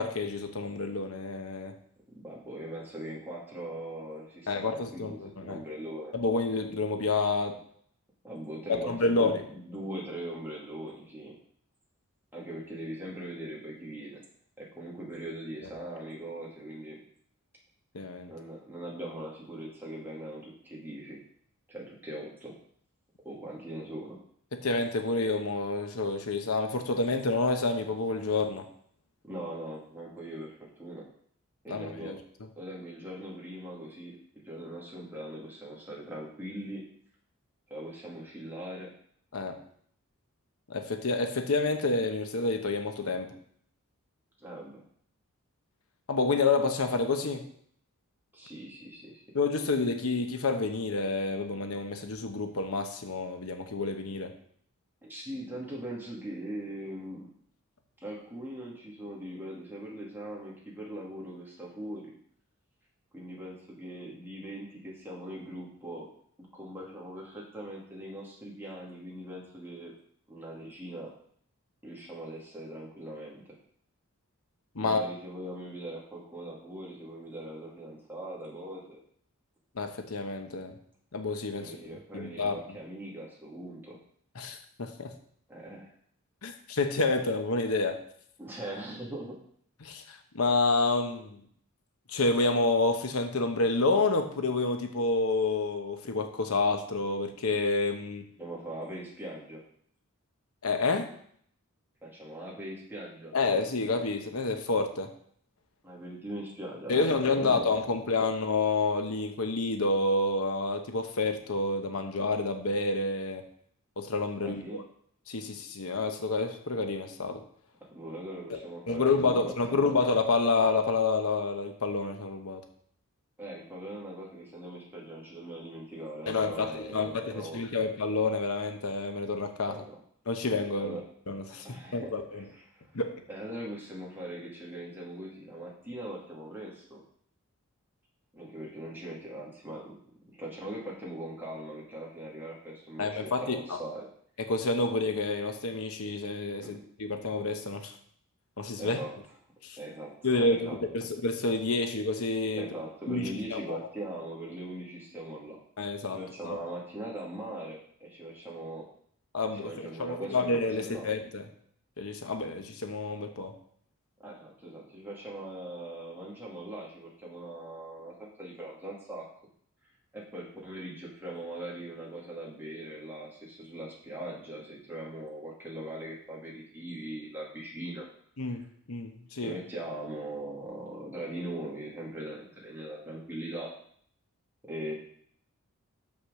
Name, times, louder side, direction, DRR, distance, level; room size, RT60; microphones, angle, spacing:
voice 1, 0.0-1.8 4.5-5.6 6.1-7.6 8.7-9.4 17.9-18.3 24.5-28.7 31.7-32.2 39.3-39.6 40.7-43.3 46.1-47.4 49.3-54.3 74.7-75.0 79.8-80.8 81.1-81.7 82.1-82.6 84.4-85.1 86.4-88.0 89.8-91.4 92.1-98.2 100.6-101.1 103.3-105.1 106.9-113.4 114.0-114.8 115.3-117.4 118.5-118.6 118.9-122.6 126.3-129.8 130.3-131.0 131.3-131.7 131.9-132.4 132.9-133.2 143.0-143.8 144.4-147.9 148.6-149.0 149.6-149.8 150.2-152.7 153.1-153.8 155.8-156.2 156.4-156.6 159.3-161.4 162.0-163.5 178.4-179.5, left 3 dB, 85° left, 6 dB, 1.0 m, -29 dB
voice 2, 2.2-6.1 8.2-11.4 12.3-14.2 14.6-17.0 18.3-21.2 21.7-22.5 23.2-24.2 29.2-31.1 31.6-32.1 32.6-36.8 37.7-38.9 44.4-44.8 48.3-49.2 55.0-57.3 58.0-62.1 63.1-66.1 66.5-69.9 70.3-71.1 71.8-73.6 74.8-79.0 81.6-84.0 85.5-85.9 88.4-89.4 98.4-99.6 102.0-103.3 105.8-107.7 114.4-114.8 117.9-120.0 123.4-127.6 129.7-130.0 130.8-131.0 131.6-132.1 132.5-132.9 133.3-137.0 138.3-140.0 140.3-144.1 146.6-146.8 148.8-149.1 149.8-150.8 152.5-155.6 156.1-158.9 159.5-161.1 164.2-169.2 170.1-178.1 179.4-183.7 184.6-184.9, right 1 dB, 10° right, -4 dB, 2.3 m, -41 dB
6.5 x 5.9 x 6.4 m, 0.62 s
head